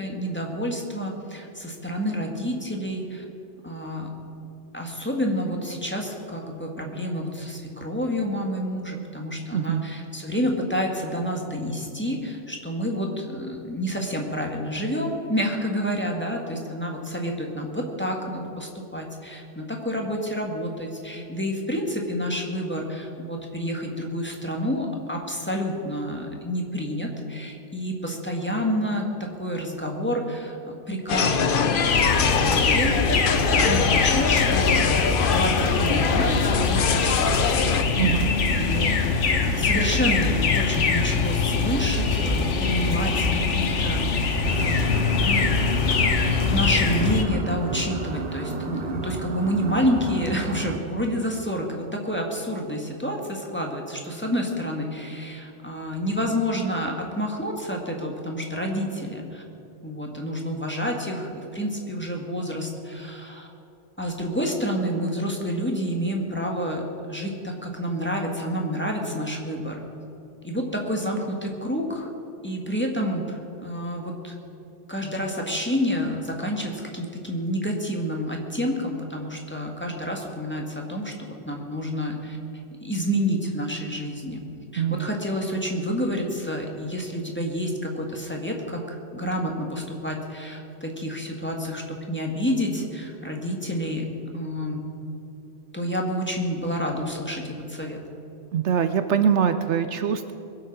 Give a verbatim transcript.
недовольство со стороны родителей. А, особенно вот сейчас как бы проблемы вот со свекровью мамы мужа, потому что она Мгм. все время пытается до нас донести, что мы вот э, не совсем правильно живем, мягко говоря, да, то есть она вот советует нам вот так надо поступать, на такой работе работать. Да и в принципе наш выбор вот переехать в другую страну абсолютно не принят, и постоянно такой разговор э, прикалывания о себе. Ты хочешь, вот она так занимается, она так поступает, Мгм. и совершенно не хочет ничего слышать, э, принимать какие-то э, наше мнение, да, учитывать. То есть, м, то есть как бы мы не маленькие, уже вроде за сорок. И вот такая абсурдная ситуация складывается, что с одной стороны а, невозможно отмахнуться от этого, потому что родители, вот, и нужно уважать их, и, в принципе, уже возраст. А с другой стороны, мы, взрослые люди, имеем право жить так, как нам нравится, а нам нравится наш выбор. И вот такой замкнутый круг, и при этом а, вот каждый раз общение заканчивается каким-то таким негативным оттенком, потому что каждый раз упоминается о том, что вот нам нужно изменить в нашей жизни. Вот М. хотелось очень выговориться, и если у тебя есть какой-то совет, как грамотно поступать в таких ситуациях, чтобы не обидеть родителей, м, то я бы очень была рада услышать этот совет. Да, я понимаю твои чувства.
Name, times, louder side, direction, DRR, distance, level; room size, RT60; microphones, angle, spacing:
voice 1, 0.0-3.2 3.6-4.1 4.7-33.1 33.5-37.6 38.5-45.5 46.4-59.4 59.8-63.5 64.0-69.8 70.4-72.1 72.4-74.3 74.9-82.4 82.8-84.4 84.7-94.1 94.3-94.8 95.7-98.0, equal, 10° left, 0 dB, 1.6 m, -29 dB
sound 1, 31.1-37.8, left 6 dB, 50° left, 0.8 m, -24 dB
sound 2, 31.8-47.2, left 4 dB, 75° left, 1.4 m, -23 dB
voice 2, 38.0-38.3 84.8-85.1 98.5-100.3, right 8 dB, 70° right, 9 dB, 0.9 m, -23 dB
sound 3, 44.4-50.8, right 4 dB, 40° right, 0.8 m, -32 dB
22.0 x 8.0 x 6.0 m, 2.8 s
omnidirectional pair, 1.2 m